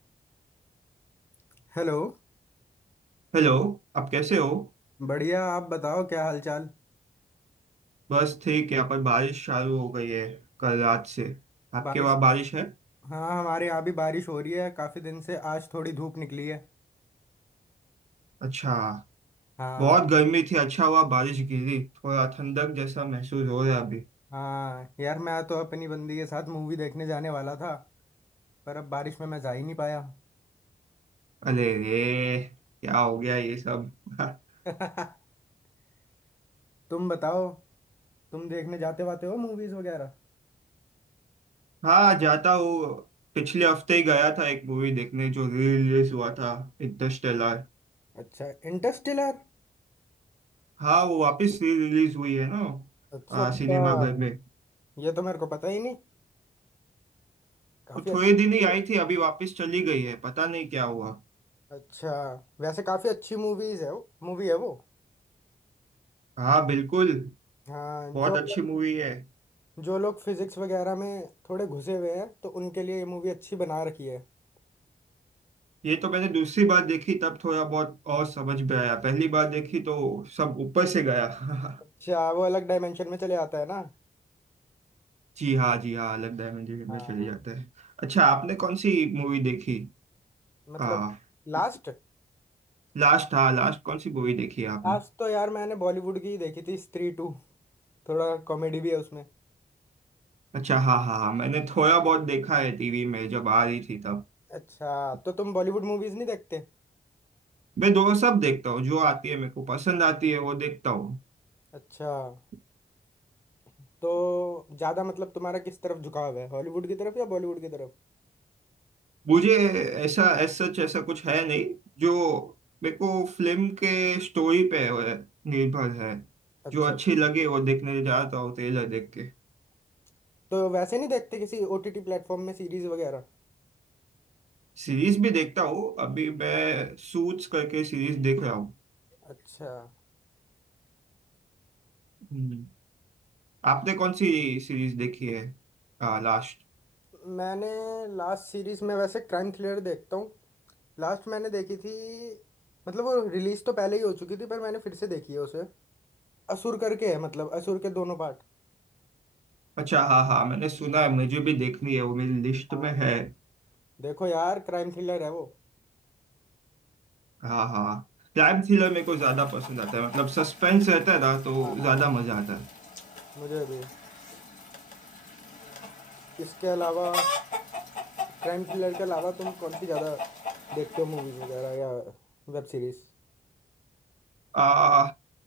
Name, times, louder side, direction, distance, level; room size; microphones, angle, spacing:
voice 1, 1.7-2.2 5.0-6.7 11.8-12.1 13.0-16.6 19.6-20.0 24.3-27.8 28.7-30.1 34.7-35.2 36.9-37.6 38.3-40.1 48.1-49.5 53.1-54.2 55.0-56.0 57.9-58.2 58.6-58.8 61.7-64.8 67.7-68.6 69.8-74.2 82.0-83.9 86.9-87.3 90.7-91.0 91.5-92.0 94.8-97.4 98.1-99.3 104.5-106.6 111.7-112.4 114.0-117.9 126.6-127.0 130.5-133.2 139.2-139.9 147.2-150.3 151.0-152.4 152.9-155.7 156.5-158.4 162.7-162.9 164.0-165.5 171.6-172.1 173.4-173.9 176.4-177.3 178.4-180.2 180.7-182.1 182.5-183.0, left 1 dB, 15° left, 0.5 m, -31 dB
voice 2, 3.3-4.7 8.1-11.4 11.7-12.7 18.4-19.0 19.8-24.0 31.4-32.5 32.8-33.9 34.2-34.4 41.8-43.0 43.4-47.6 50.8-52.8 53.3-54.3 57.9-61.2 66.4-67.3 68.1-69.2 75.8-81.8 85.4-87.7 88.0-89.9 90.8-91.1 92.9-95.0 100.5-104.2 107.8-111.2 119.3-122.5 122.8-126.2 126.7-129.3 134.8-138.7 142.3-142.7 143.6-145.5 146.0-146.5 159.8-163.3 167.4-168.0 168.4-172.7 184.5-185.1, right 5 dB, 45° right, 0.5 m, -25 dB
Chicken rooster, 168.8-181.8, left 2 dB, 50° left, 0.9 m, -38 dB
2.6 x 2.1 x 2.7 m
cardioid pair, 60°, 16 cm